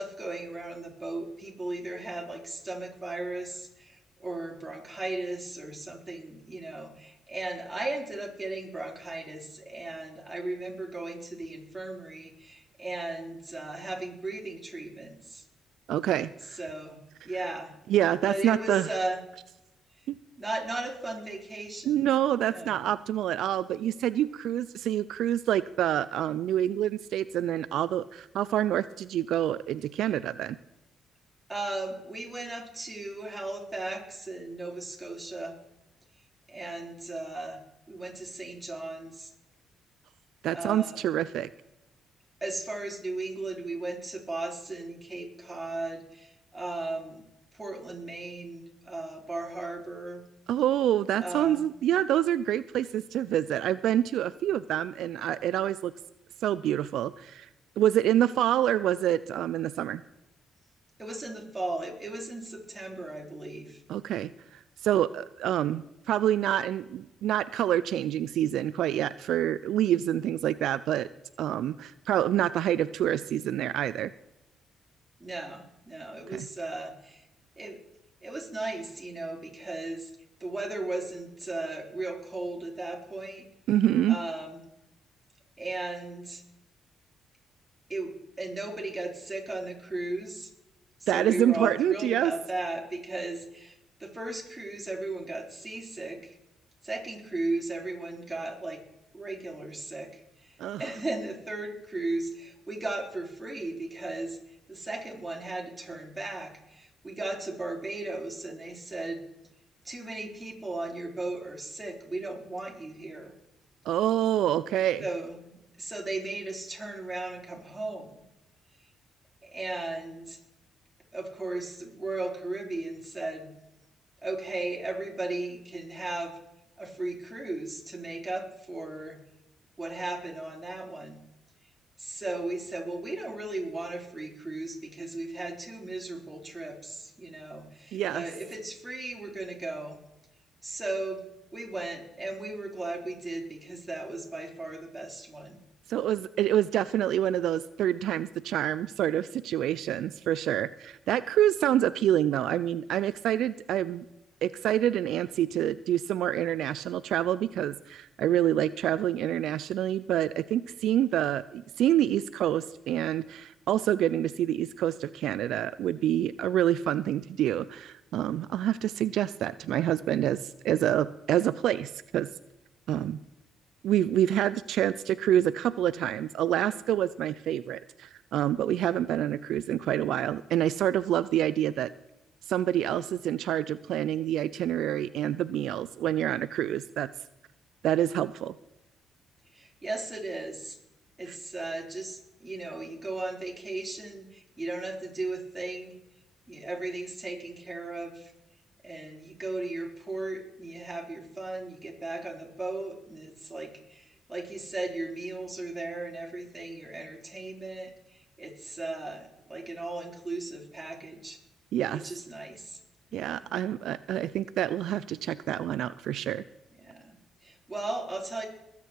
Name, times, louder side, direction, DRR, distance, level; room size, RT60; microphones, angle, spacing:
voice 1, 0.0-15.4 16.5-17.0 17.2-17.8 18.3-19.2 20.4-22.1 22.4-22.8 30.0-30.1 31.5-35.6 36.5-39.3 40.5-41.0 42.4-47.2 47.5-50.2 51.2-51.6 61.0-63.8 75.2-77.2 77.6-77.8 78.2-80.1 80.4-83.4 84.1-84.6 85.6-86.4 87.9-90.5 91.0-96.4 96.8-98.8 99.1-109.2 109.8-113.3 115.0-118.2 119.4-120.4 121.1-123.5 124.2-126.4 126.8-129.2 129.8-131.2 132.0-140.0 140.6-141.2 141.5-145.6 189.5-190.8 191.2-195.9 196.5-198.3 198.8-211.4 211.9-212.8 213.1-213.5 216.8-217.2 217.4-218.4, right 2 dB, 15° right, -1 dB, 4.6 m, -36 dB
voice 2, 15.9-16.6 17.9-18.9 20.1-20.2 21.9-30.6 40.4-41.5 50.5-55.9 56.4-57.5 57.8-60.0 63.9-64.3 64.8-71.1 71.4-74.1 76.3-76.5 83.7-84.2 91.1-92.3 100.6-100.8 113.9-115.0 137.9-138.2 145.9-154.0 154.4-172.3 172.9-173.2 173.8-181.9 182.5-187.1 187.8-188.6 191.3-191.4 211.7-212.0 213.1-216.4, right 11 dB, 80° right, 15 dB, 0.4 m, -27 dB
21.5 x 8.4 x 4.6 m, 0.92 s
cardioid pair, 90°, 0 cm